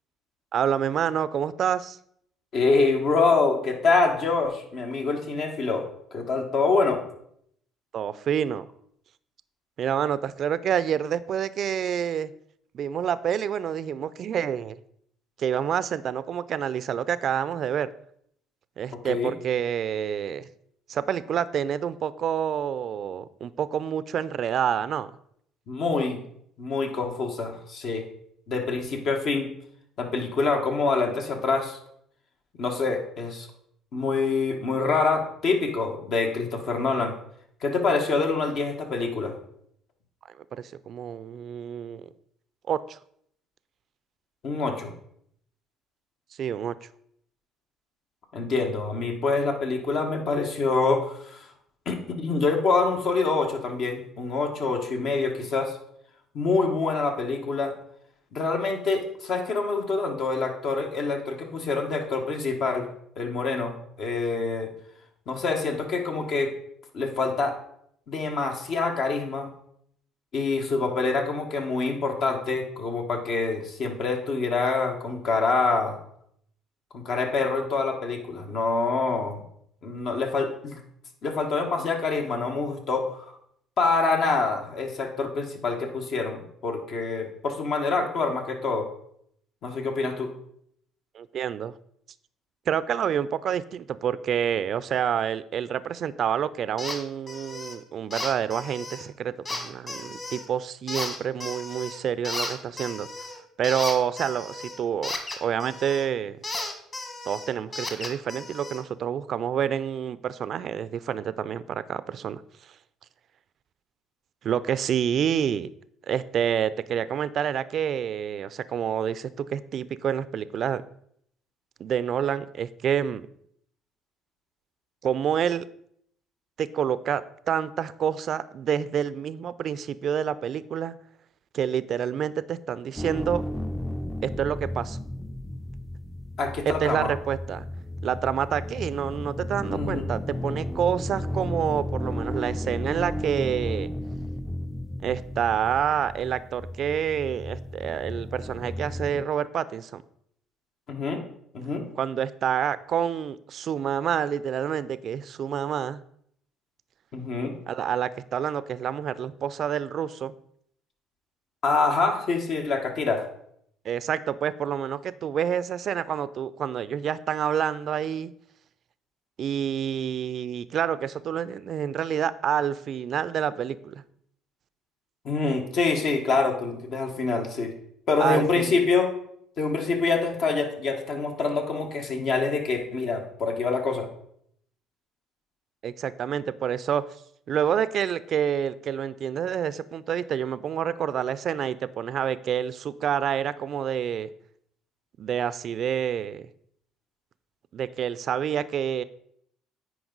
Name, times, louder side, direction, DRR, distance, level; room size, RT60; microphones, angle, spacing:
voice 1, 0.5-2.0 7.9-8.7 9.8-12.3 12.7-14.8 15.4-17.9 18.8-20.5 20.9-25.1 40.5-42.0 42.7-43.0 46.4-46.8 91.1-91.7 92.7-103.1 103.6-105.1 105.4-106.4 107.3-112.4 114.4-115.7 116.1-120.8 121.8-123.3 125.0-125.7 126.6-131.0 131.5-133.4 134.2-135.0 136.7-137.6 138.0-143.9 145.0-150.0 152.0-156.0 157.7-160.3 163.8-168.3 169.4-174.0 178.2-178.8 185.8-187.0 187.5-194.3 195.2-196.5 197.7-199.0, right 8 dB, 55° right, 16 dB, 0.4 m, -28 dB
voice 2, 2.5-7.0 19.0-19.3 25.7-26.2 26.6-28.1 28.5-29.5 30.0-31.8 32.6-33.5 33.9-37.2 37.6-39.3 44.4-44.9 48.3-51.5 51.8-55.8 56.3-57.7 58.3-62.9 63.2-64.7 65.3-66.5 66.9-67.6 68.1-69.5 70.3-76.0 76.9-79.4 79.8-80.8 81.2-83.3 83.8-88.9 89.6-90.3 136.4-137.1 139.7-140.1 150.9-151.2 151.5-151.8 157.1-157.5 161.6-163.3 175.2-177.7 178.1-179.1 179.6-184.1, left 4 dB, 60° left, 4 dB, 1.4 m, -26 dB
sound 1, 96.8-97.0 97.3-97.7 98.1-99.0 99.5-100.5 100.9-102.0 102.2-106.1 106.4-108.8, left 2 dB, 30° left, 1.8 m, -34 dB
sound 2, 133.0-149.2, left 1 dB, 5° left, 0.5 m, -34 dB
9.4 x 4.8 x 3.9 m, 0.69 s
supercardioid pair, 70°, 0 cm